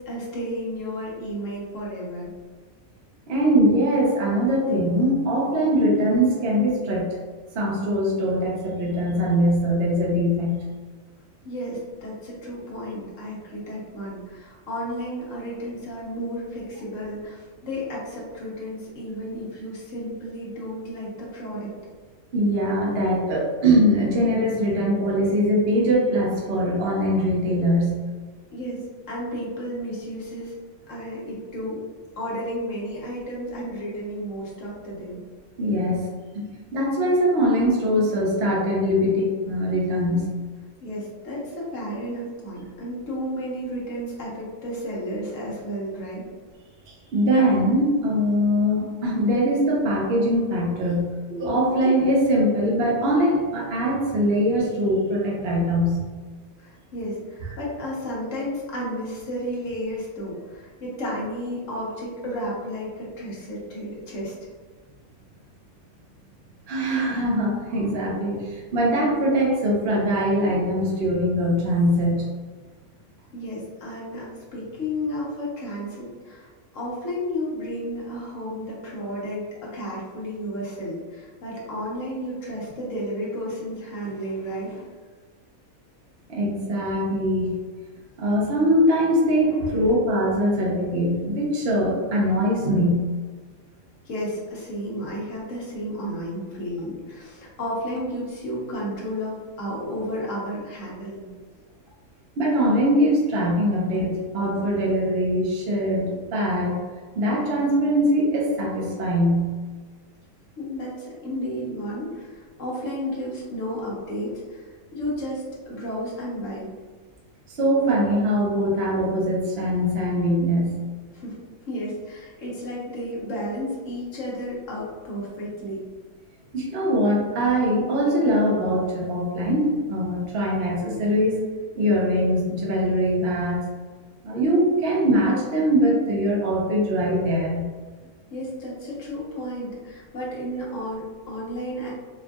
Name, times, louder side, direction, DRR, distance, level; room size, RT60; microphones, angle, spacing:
voice 1, 0.1-2.3 11.4-21.7 28.5-30.6 30.9-31.8 32.2-35.2 40.8-46.2 56.6-64.3 73.3-84.9 89.5-89.7 94.0-101.3 110.6-114.6 114.9-116.7 121.1-121.4 121.7-125.8 138.3-141.9, equal, 60° left, -5 dB, 1.3 m, -32 dB
voice 2, 3.3-7.2 7.5-10.6 22.3-28.1 35.6-36.1 36.3-36.4 36.7-40.3 47.1-56.0 66.7-72.3 86.3-87.5 88.2-93.1 102.4-106.8 107.1-109.6 117.5-120.8 126.5-131.4 131.8-133.6 134.2-137.7, equal, 50° right, -3 dB, 1.0 m, -22 dB
4.3 x 2.5 x 2.3 m, 1.4 s
omnidirectional pair, 1.5 m